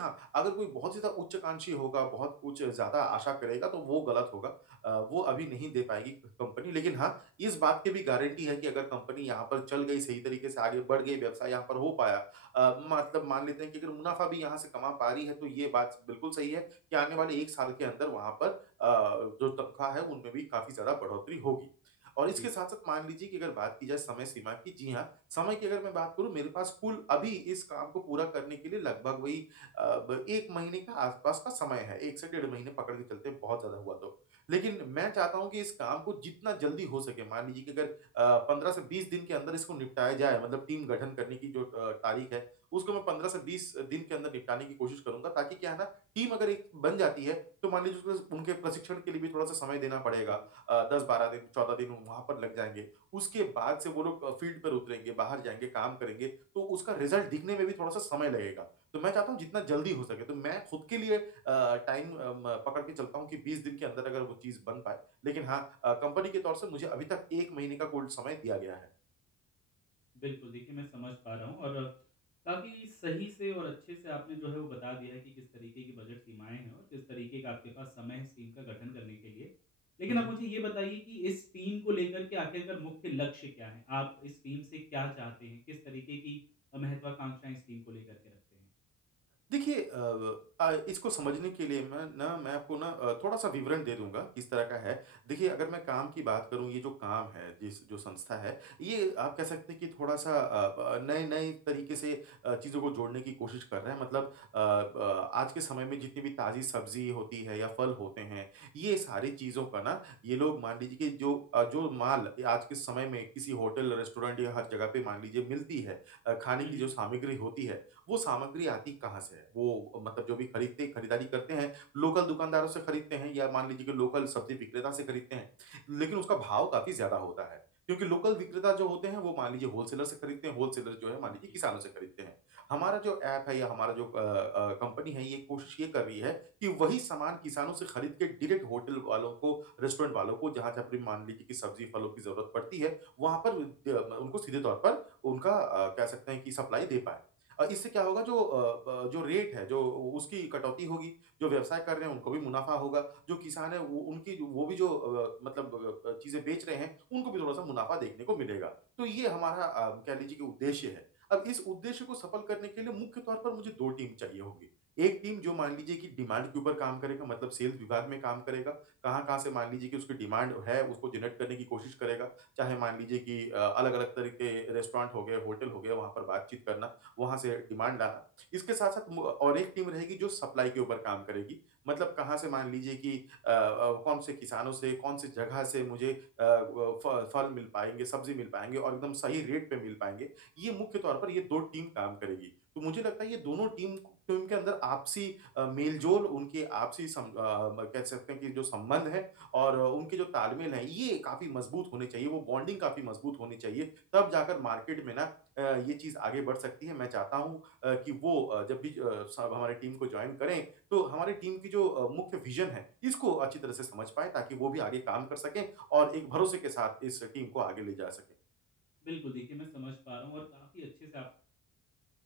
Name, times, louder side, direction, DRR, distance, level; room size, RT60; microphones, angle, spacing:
voice 1, 0.0-4.5 4.8-6.1 6.4-7.1 7.4-16.6 16.9-18.5 18.8-21.7 22.2-25.0 25.3-34.1 34.5-37.9 38.1-42.4 42.7-45.9 46.2-47.4 47.6-52.9 53.1-56.3 56.5-58.6 58.9-65.0 65.2-68.9 89.5-117.8 118.1-127.6 127.9-136.3 136.6-142.9 143.2-145.0 145.2-147.2 147.6-151.1 151.4-158.7 159.0-161.0 161.3-164.6 165.0-168.7 169.0-172.3 172.6-176.9 177.2-178.2 178.5-181.4 181.9-183.2 183.4-192.5 192.8-194.0 194.3-203.9 204.1-205.3 205.6-210.6 210.9-215.7 215.9-218.2, right 6 dB, 50° right, 5 dB, 0.5 m, -34 dB
voice 2, 70.1-71.9 72.4-75.2 75.5-79.5 80.0-86.4 86.7-88.4 116.6-116.9 131.5-131.6 219.0-221.3, left 1 dB, 30° left, -4 dB, 0.7 m, -40 dB
2.2 x 2.0 x 2.9 m, 0.39 s
cardioid pair, 90°, 30 cm